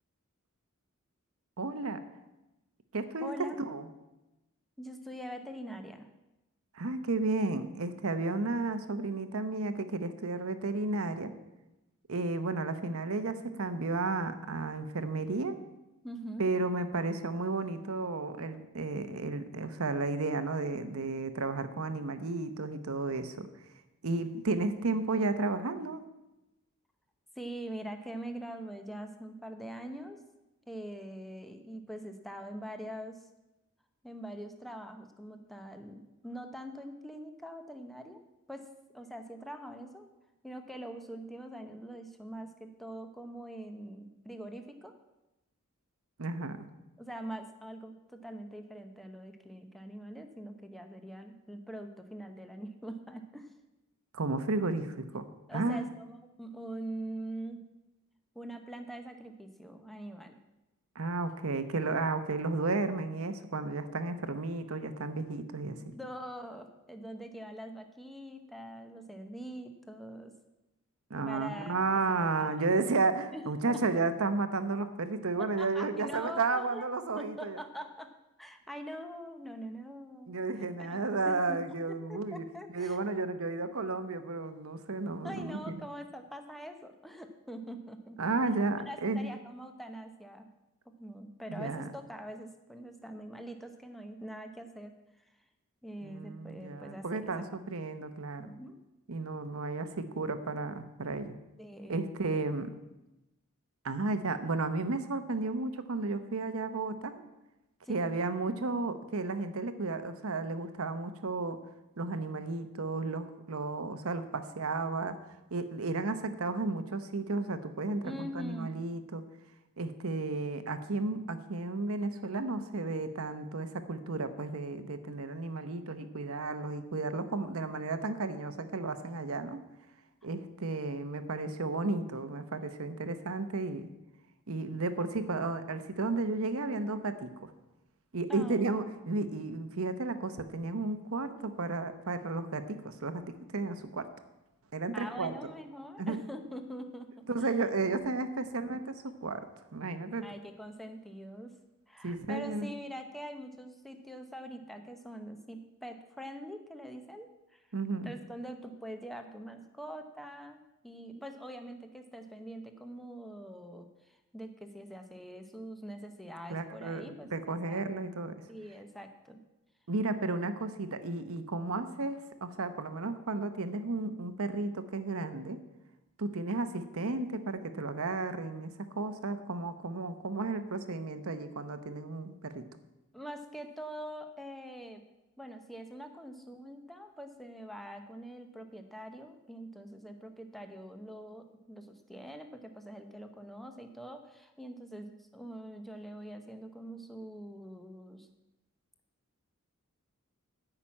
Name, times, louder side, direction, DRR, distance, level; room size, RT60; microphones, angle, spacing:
voice 1, 1.6-2.0 2.9-3.3 3.6-3.9 6.7-11.3 12.1-15.6 16.4-23.5 24.0-26.0 46.2-46.7 54.1-55.3 55.5-55.8 60.9-65.9 71.1-77.6 80.3-85.9 88.2-89.3 91.5-91.9 96.0-98.5 99.1-101.3 101.9-102.7 103.8-107.2 107.9-111.6 112.0-115.2 115.5-119.2 119.8-129.6 130.2-133.9 134.5-137.3 138.1-143.2 143.5-144.1 144.7-145.3 146.0-146.2 147.3-149.5 149.7-150.2 152.0-152.7 157.7-158.1 166.5-168.3 169.9-175.6 176.2-178.7 178.9-182.6, right 3 dB, 75° right, 11 dB, 0.9 m, -33 dB
voice 2, 3.2-3.5 4.8-6.1 16.0-16.6 27.4-30.2 30.7-33.2 34.0-38.2 38.5-38.7 38.9-40.1 40.4-44.9 47.0-53.5 55.5-57.7 58.3-60.4 65.8-70.3 71.2-71.7 72.1-73.0 73.3-73.8 75.4-76.9 77.2-78.1 78.4-81.6 82.1-83.0 85.2-88.2 88.9-90.5 91.0-94.9 95.2-95.3 95.8-97.5 98.4-98.8 101.6-102.0 107.9-108.1 118.0-118.8 138.3-138.7 144.9-147.5 150.2-151.5 151.9-157.6 158.0-167.9 168.5-169.4 183.1-185.0 185.4-198.3, right 1 dB, ahead, 5 dB, 0.8 m, -44 dB
10.0 x 5.9 x 8.5 m, 0.97 s
head